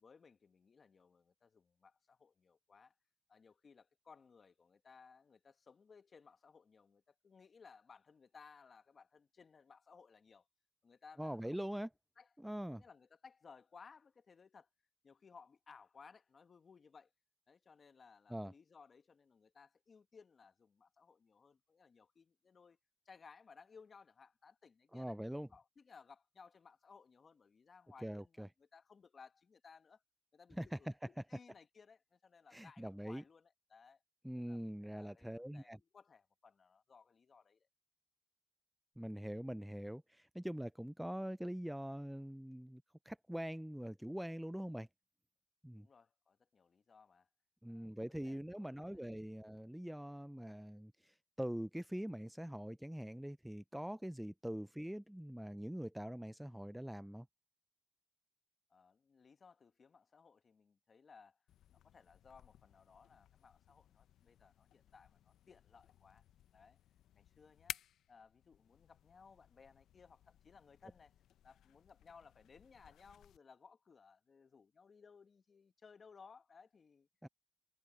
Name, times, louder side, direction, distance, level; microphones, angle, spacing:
voice 1, 0.0-3.0 3.3-10.5 10.8-11.7 12.2-12.3 12.7-14.7 15.0-17.1 17.5-22.8 23.1-25.2 25.5-30.0 30.3-34.0 34.3-37.7 45.8-47.3 47.7-47.9 48.2-49.4 58.7-61.4 61.8-66.2 66.5-66.8 67.2-67.8 68.1-71.1 71.4-77.1, left 5 dB, 40° left, 1.7 m, -62 dB
voice 2, 11.2-11.9 12.4-12.8 18.3-18.5 24.9-25.5 28.0-28.5 30.6-30.9 32.5-33.2 34.2-35.8 39.0-44.9 45.6-45.9 47.6-57.3 77.2-77.3, equal, 5° right, 0.4 m, -43 dB
sound 1, 61.5-73.4, left 11 dB, 75° left, 0.7 m, -56 dB
cardioid pair, 90°, 0 cm